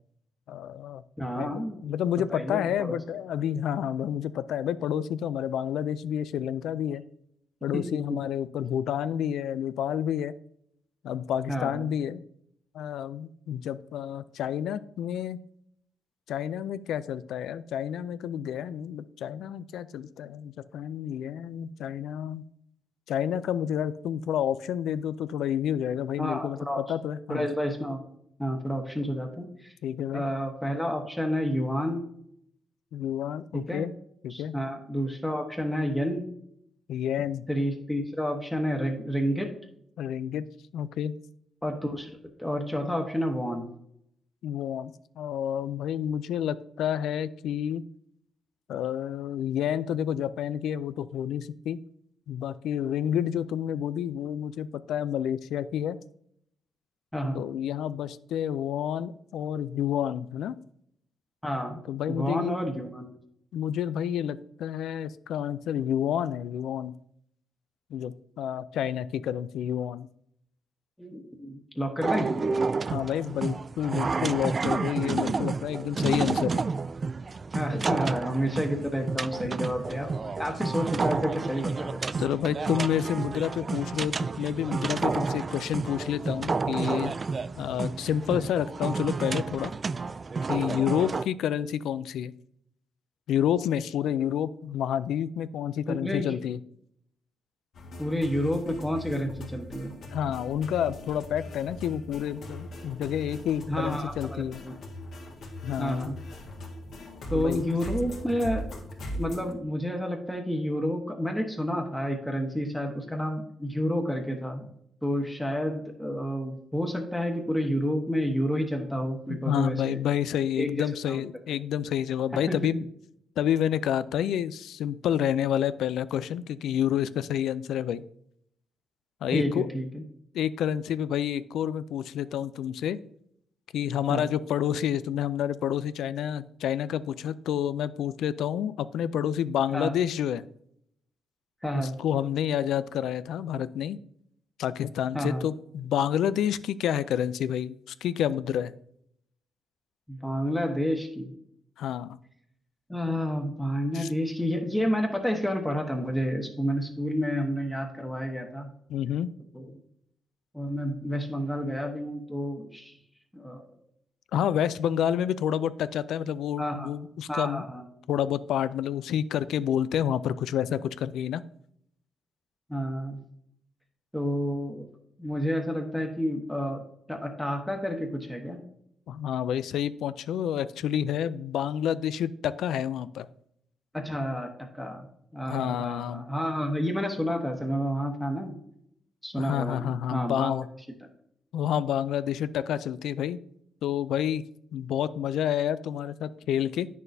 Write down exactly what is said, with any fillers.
हाँ मतलब तो मुझे पता पहले है बट पड़ोसी। अभी, हाँ हाँ बट मुझे पता है भाई, पड़ोसी तो हमारे बांग्लादेश भी है, श्रीलंका भी है, पड़ोसी हमारे ऊपर भूटान भी है, नेपाल भी है, अब पाकिस्तान हाँ भी है। अ, जब अ, चाइना में चाइना में क्या चलता है यार, चाइना में कभी गया नहीं, बट चाइना में क्या चलता है, जापान भी है, चाइना। चाइना का मुझे यार तुम थोड़ा ऑप्शन दे दो तो थोड़ा इजी हो जाएगा भाई, मेरे को हाँ थोड़ा मतलब पता ऑप्शन, तो है थोड़ा इस हाँ। बार इसमें हाँ थोड़ा ऑप्शन हो जाते हैं। ठीक है भाई। अ, पहला ऑप्शन है युआन। युआन, ठीक है। ओके ठीक है। अ, दूसरा ऑप्शन है येन। येन। ती- तीसरा ऑप्शन है रिंगिट। Ringgit, okay. और दूसरा और चौथा ऑप्शन है वॉन। वॉन, और भाई मुझे लगता है कि अ, येन तो देखो जापान की है, वो तो हो नहीं सकती। बाकी रिंगिट जो तुमने बोली वो मुझे पता है मलेशिया की है। तो हाँ यहाँ बचते वॉन और युआन, है ना। तो हाँ भाई मुझे वॉन ये और युआन। मुझे भाई ये लगता है इसका आंसर युआन है, युआन, जो अ, चाइना की करेंसी युआन। लॉक कर दें? हाँ भाई बिल्कुल बिल्कुल लॉक कर दो, ये मेरे को लग रहा है एकदम सही आंसर है। हाँ, हाँ, हमेशा की तरह एकदम सही जवाब दिया। काफी सोच विचार करके सही जवाब दिया। चलो भाई, तुम मेरे से मुद्रा पे पूछ रहे हो तो मैं भी मुद्रा पे तुमसे एक क्वेश्चन पूछ लेता हूँ कि सिंपल सा रखता हूँ, चलो पहले थोड़ा, कि यूरोप की करेंसी कौन सी है। यूरोप में, पूरे यूरोप महाद्वीप में कौन सी पूरे करेंसी चलती है। पूरे यूरोप में कौन सी करेंसी चलती है? हाँ उनका थोड़ा फैक्ट है ना कि वो पूरे जगह एक ही हाँ करेंसी हाँ समझ चलती है। रहा हूँ। हाँ हाँ। हाँ तो तो भाई, यूरोप में मतलब मुझे ऐसा लगता है कि यूरो का मैंने एक सुना था, एक करेंसी शायद उसका नाम यूरो करके था। तो शायद अ, हो सकता है कि पूरे यूरोप में यूरो ही चलता हो, बिकॉज वो हाँ ऐसे भाई भाई सही, एक एकदम जैसे सही, साउंड एकदम सही जवाब भाई। तभी करते तभी मैंने कहा था ये सिंपल रहने वाला है पहला क्वेश्चन, क्योंकि यूरो इसका सही आंसर है भाई। हाँ, एक ठीक को है ठीक है। एक करेंसी पे भाई एक और मैं पूछ लेता हूँ तुमसे कि हमारा जो हाँ पड़ोसी है, तुमने हमारे पड़ोसी चाइना चाइना का पूछा, तो मैं पूछ लेता हूँ अपने पड़ोसी हाँ बांग्लादेश जो है, हाँ इसको हाँ हमने ही आजाद कराया था, भारत ने ही, पाकिस्तान हाँ से। तो हाँ। बांग्लादेश की क्या है करेंसी भाई, उसकी क्या मुद्रा है। बांग्लादेश की हाँ। आ, बांग्लादेश की ये, ये मैंने पता है, इसके बारे में पढ़ा था मुझे स्कूल मैंने स्कूल में हमने याद करवाया गया था। हम्म। तो और मैं वेस्ट बंगाल गया भी हूँ तो श- अ, हाँ वेस्ट बंगाल में भी थोड़ा बहुत टच आता है, मतलब वो हाँ वो हाँ उसका हाँ हाँ थोड़ा बहुत पार्ट, मतलब उसी करके बोलते हैं वहां पर, कुछ वैसा कुछ करके ही ना। हाँ हाँ। तो मुझे ऐसा लगता है कि अ, टा, टाका करके कुछ है क्या? हाँ भाई सही पहुंचो, एक्चुअली है बांग्लादेशी टका है वहां पर। अच्छा टका। हाँ हाँ हाँ हाँ हाँ, ये मैंने सुना था समय में वहाँ था ना, सुना हाँ हुआ हाँ है हाँ मैंने। हाँ हाँ बा बांग्लादेशी टका। वहाँ बांग्लादेशी टका चलती है भाई। तो भाई बहुत मजा आया यार तुम्हारे साथ खेल के।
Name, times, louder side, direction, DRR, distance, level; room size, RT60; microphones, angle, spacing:
voice 1, 0.5-1.0 1.4-1.5 1.8-7.0 7.6-10.3 11.0-12.2 12.7-15.4 16.3-22.5 23.1-27.5 29.8-30.2 32.9-33.9 34.2-34.6 36.9-37.5 40.0-40.5 40.7-41.2 44.4-47.8 48.7-51.8 52.3-56.0 57.3-60.5 61.9-62.5 63.5-66.9 67.9-70.1 72.9-76.6 82.2-87.1 87.6-89.7 90.5-92.3 93.3-96.6 100.1-104.6 105.6-106.1 107.3-107.7 119.3-122.8 123.4-128.0 129.2-129.7 130.3-133.0 133.7-140.4 141.8-144.0 144.6-148.7 151.8-152.2 153.9-154.1 158.9-159.3 164.3-167.6 168.1-171.4 179.1-183.3 185.5-186.2 189.4-190.7 191.5-193.4 193.8-194.4 194.7-196.9, left 10 dB, 85° left, 15 dB, 0.3 m, -29 dB
voice 2, 1.2-1.8 2.3-2.9 7.9-8.0 11.5-11.9 26.2-26.8 27.3-28.0 28.4-29.7 30.1-32.0 33.5-33.8 34.3-36.3 37.5-39.5 41.6-43.7 57.1-57.4 61.4-61.8 62.1-63.1 71.0-72.7 77.5-82.2 95.9-96.2 98.0-99.9 103.7-104.7 105.8-106.2 107.3-108.7 109.1-114.7 115.0-120.0 120.6-120.7 121.1-121.2 122.4-122.7 129.3-130.0 134.1-134.3 139.7-139.9 141.6-141.9 145.1-145.4 150.1-151.3 152.9-158.7 159.5-159.7 160.5-162.9 163.3-163.6 166.6-166.9 167.3-167.8 172.7-173.2 174.1-174.8 175.2-176.8 177.1-178.6 183.9-188.6 189.2-190.5, equal, 5° left, 2 dB, 1.2 m, -30 dB
sound 1, 72.0-91.2, right 4 dB, 35° right, 0.3 m, -30 dB
sound 2, 97.7-109.5, equal, 70° left, 1.6 m, -40 dB
8.9 x 6.4 x 2.7 m, 0.70 s
cardioid pair, 85°, 0 cm